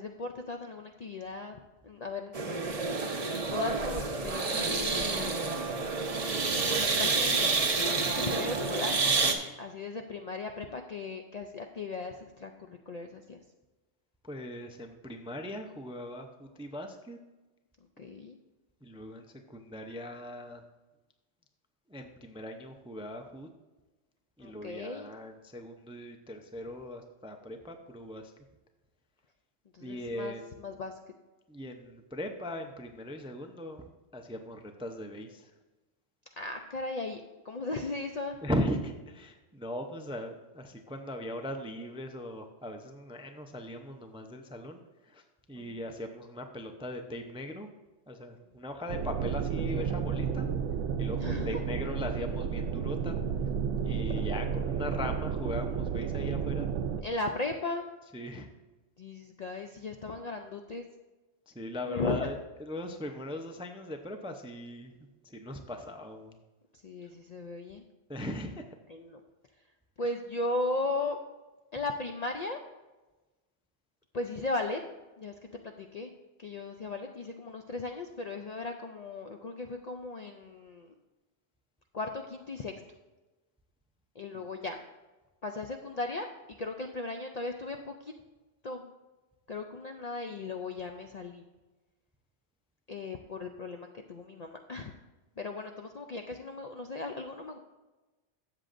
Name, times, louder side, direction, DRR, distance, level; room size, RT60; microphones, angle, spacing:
voice 1, 0.0-2.7 3.3-5.5 6.7-9.0 9.6-13.4 18.0-18.4 24.4-25.2 29.7-30.9 36.4-38.4 45.6-45.7 51.2-51.6 57.0-57.9 59.0-60.8 61.8-62.3 66.8-67.8 68.9-69.2 70.0-71.2 71.7-72.6 74.1-74.8 75.2-75.3 75.6-76.1 76.4-80.9 81.9-82.7 84.2-84.8 85.4-88.1 88.6-88.9 89.5-91.4 92.9-94.9 95.4-97.6, left 3 dB, 55° left, 4 dB, 0.4 m, -37 dB
sound 1, 2.3-9.3, right 4 dB, 35° right, 0.7 m, -29 dB
voice 2, 14.2-17.2 18.8-20.6 21.9-23.5 24.4-28.3 29.8-30.7 31.5-35.5 38.4-45.2 45.5-47.7 48.1-50.5 51.0-53.2 53.8-56.7 58.1-58.5 61.5-64.9 65.2-66.4 68.1-68.6 84.3-84.4, left 1 dB, 10° right, 5 dB, 0.3 m, -39 dB
sound 2, 48.9-57.0, right 7 dB, 80° right, 0.9 m, -32 dB
13.0 x 7.5 x 2.5 m, 1.1 s
omnidirectional pair, 1.2 m